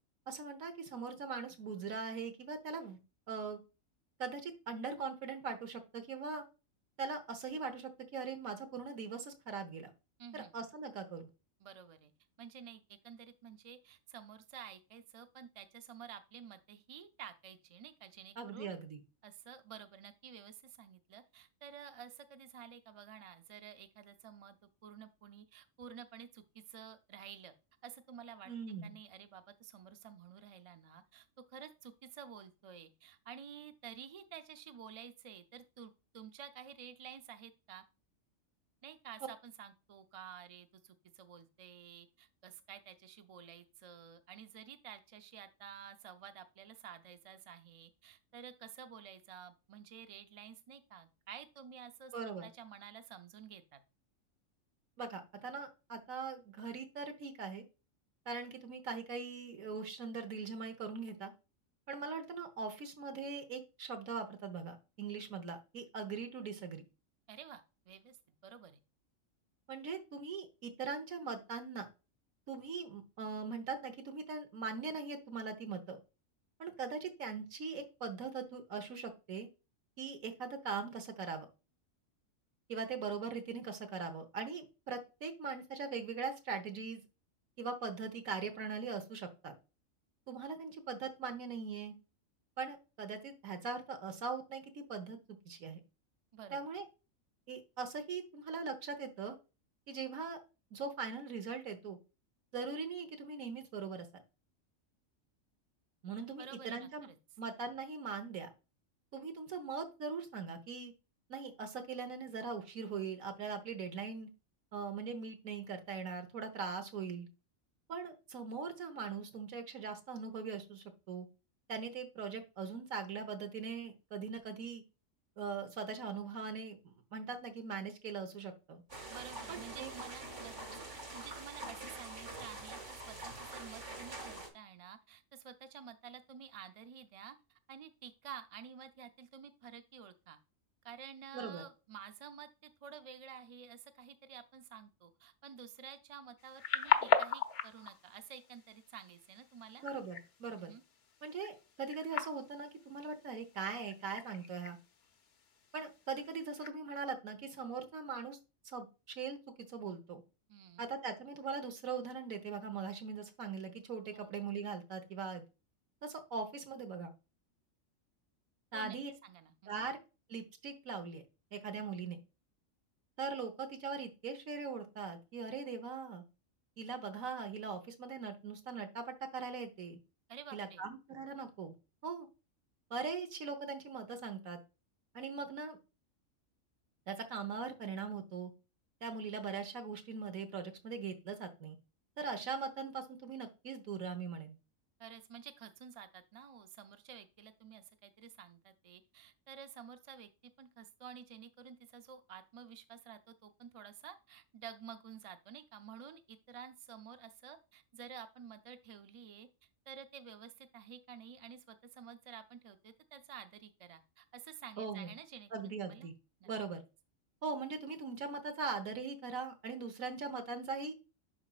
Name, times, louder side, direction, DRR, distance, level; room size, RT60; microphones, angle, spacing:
voice 1, 0.3-3.0 3.3-3.6 4.2-6.4 7.0-9.9 10.3-11.3 18.4-19.0 28.5-28.9 52.1-52.5 55.0-57.6 58.3-61.3 61.9-66.8 69.7-71.9 72.5-76.0 76.6-79.5 80.0-81.5 82.7-87.0 87.6-89.5 90.3-92.0 92.6-95.2 95.4-95.8 96.5-96.8 97.5-99.4 99.9-100.4 100.7-102.0 102.5-104.1 106.0-107.1 107.4-108.5 109.1-110.9 111.3-114.3 114.7-117.3 117.9-121.3 121.7-124.8 125.4-128.8 129.5-129.9 141.3-141.6 149.8-150.7 151.2-154.8 155.7-158.4 158.7-160.2 160.8-165.4 166.0-167.1 168.7-169.1 169.7-170.0 170.3-171.2 171.5-172.2 173.2-176.2 176.8-180.0 180.5-181.7 182.0-182.3 182.9-184.6 185.1-185.8 187.1-188.5 189.0-191.8 192.2-194.6 214.8-215.1 215.5-216.1 216.5-216.8 217.4-220.9, right 5 dB, 90° right, 7 dB, 1.5 m, -41 dB
voice 2, 10.2-10.5 11.6-12.1 12.4-18.7 19.2-27.5 27.8-28.5 28.8-37.8 38.8-52.1 52.4-53.8 67.3-68.8 96.3-96.6 106.4-107.2 129.1-140.4 140.8-149.8 150.6-150.8 160.5-160.9 164.1-164.3 168.7-169.0 169.2-169.9 180.3-180.9 195.0-200.3 200.6-209.5 209.9-216.1 216.4-216.5, right 8 dB, 45° right, 8 dB, 0.4 m, -51 dB
sound 1, 128.9-134.5, right 2 dB, 60° right, 1.7 m, -45 dB
sound 2, 146.4-156.7, left 6 dB, 55° left, 0.9 m, -38 dB
11.0 x 4.1 x 2.3 m, 0.29 s
omnidirectional pair, 1.4 m